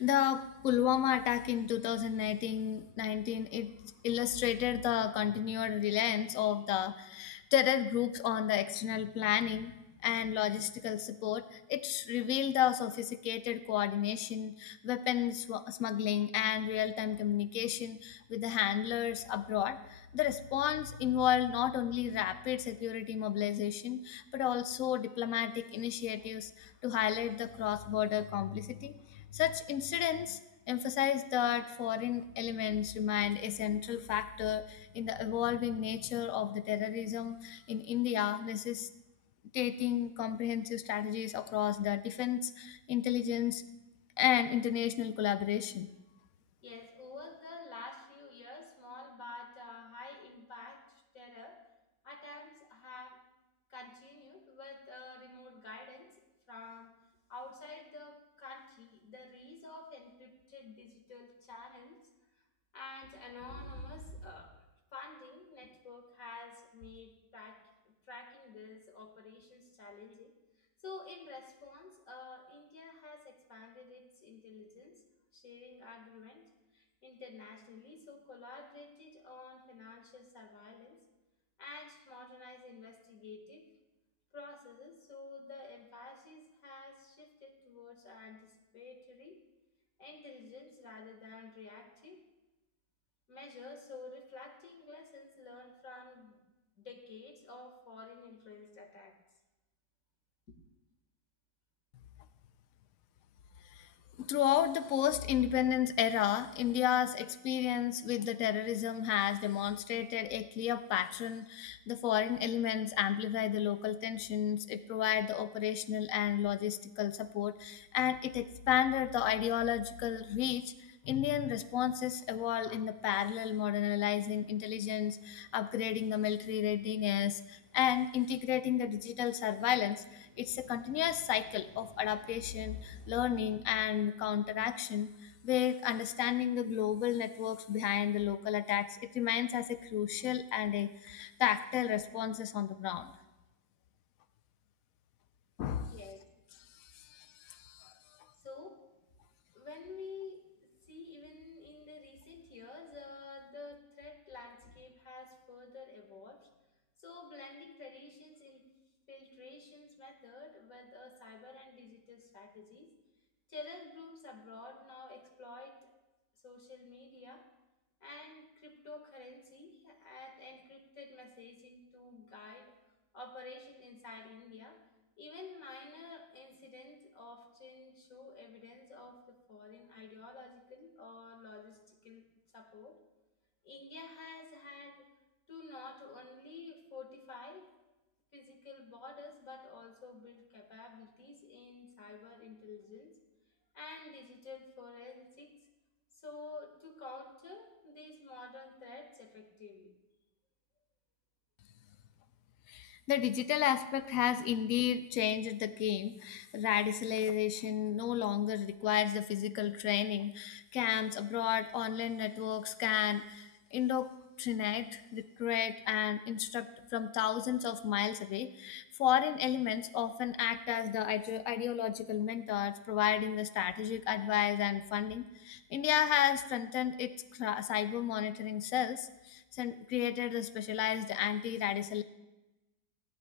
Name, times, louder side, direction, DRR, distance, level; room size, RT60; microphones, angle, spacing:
voice 1, 0.0-9.7 10.0-30.4 30.7-38.9 39.5-43.6 44.2-46.0 103.7-103.9 104.2-143.1 145.6-145.9 146.8-147.9 202.7-214.1 214.4-232.0, left 11 dB, 75° left, 11 dB, 0.7 m, -32 dB
voice 2, 46.6-51.6 52.0-53.2 53.7-56.1 56.5-56.9 57.3-62.0 62.7-64.6 64.9-70.3 70.6-75.0 75.3-76.5 76.7-81.0 81.6-83.6 84.3-89.4 90.0-92.2 93.3-96.4 96.8-99.2 100.5-100.6 145.7-146.3 148.4-148.8 149.5-156.5 157.0-158.7 159.1-162.9 163.5-165.9 166.4-167.5 168.0-172.7 173.1-174.8 175.2-182.3 182.5-183.0 183.6-185.1 185.5-187.7 188.3-193.1 193.7-195.5 196.1-199.9 206.4-206.5, left 3 dB, 50° left, 3 dB, 2.0 m, -50 dB
sound 1, 124.0-133.6, equal, 15° right, 5.4 m, -61 dB
19.5 x 16.0 x 2.3 m, 1.0 s
omnidirectional pair, 2.0 m